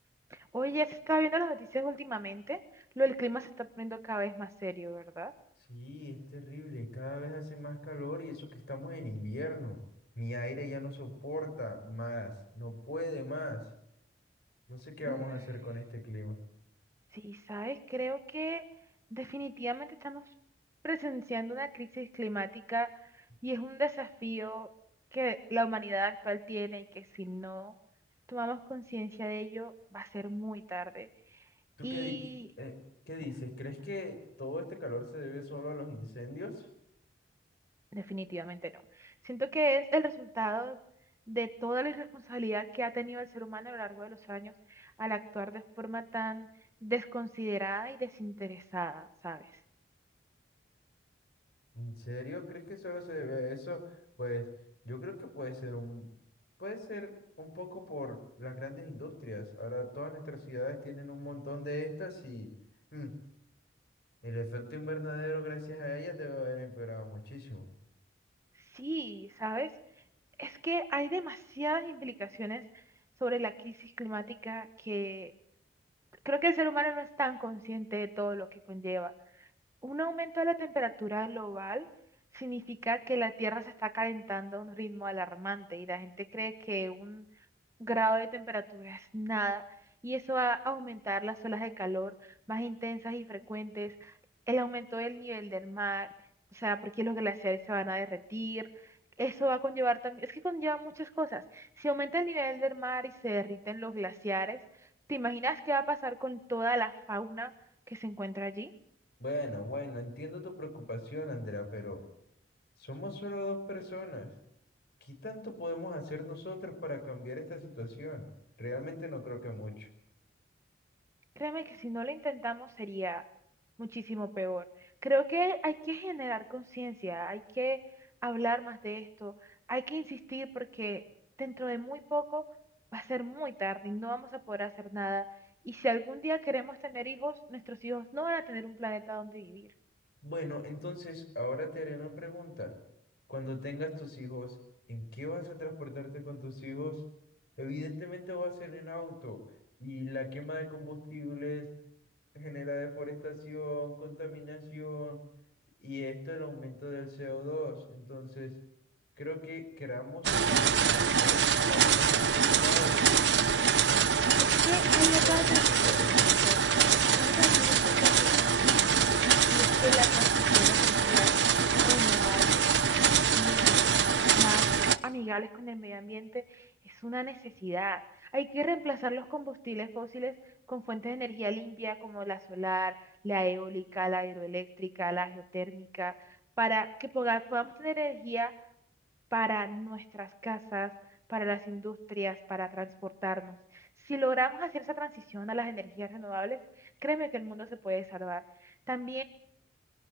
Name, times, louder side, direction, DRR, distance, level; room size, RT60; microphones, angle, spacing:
voice 1, 0.3-2.6 3.0-5.3 15.1-15.4 17.1-18.6 19.1-20.2 20.8-22.9 23.4-24.7 25.1-27.7 28.3-31.1 31.8-32.5 37.9-38.7 39.0-40.8 41.3-46.5 46.8-49.5 68.7-69.7 70.4-72.6 73.2-75.3 76.2-79.1 79.8-81.9 82.3-87.2 87.8-89.6 90.0-92.1 92.5-94.1 94.5-96.1 96.5-98.7 99.2-104.6 105.1-107.5 107.9-108.7 121.4-123.2 123.8-124.6 125.0-127.8 128.2-129.3 129.7-131.0 131.4-132.4 132.9-135.2 135.6-139.7 164.4-166.0 166.4-166.6 167.1-169.1 169.5-171.3 171.7-172.7 173.4-173.9 174.4-174.7 175.0-178.0 178.3-180.3 180.7-182.9 183.2-186.1 186.6-188.5 189.3-190.9 191.3-199.2, right 1 dB, 15° right, 9 dB, 1.5 m, -34 dB
voice 2, 5.7-9.8 10.2-13.6 14.7-16.4 31.8-32.2 32.6-32.8 33.1-36.7 51.7-53.8 54.2-54.5 54.8-56.1 56.6-57.1 57.4-62.5 62.9-63.1 64.2-67.6 109.2-112.0 112.8-114.3 115.0-118.3 118.6-119.9 140.2-142.7 143.3-144.6 144.9-147.0 147.6-149.4 149.8-151.7 152.3-155.2 155.8-158.6 159.2-163.1 164.6-166.3, left 1 dB, 60° left, 7 dB, 5.4 m, -39 dB
sound 1, 160.2-175.0, right 7 dB, 80° right, 0.9 m, -24 dB
24.0 x 17.5 x 8.3 m, 0.75 s
head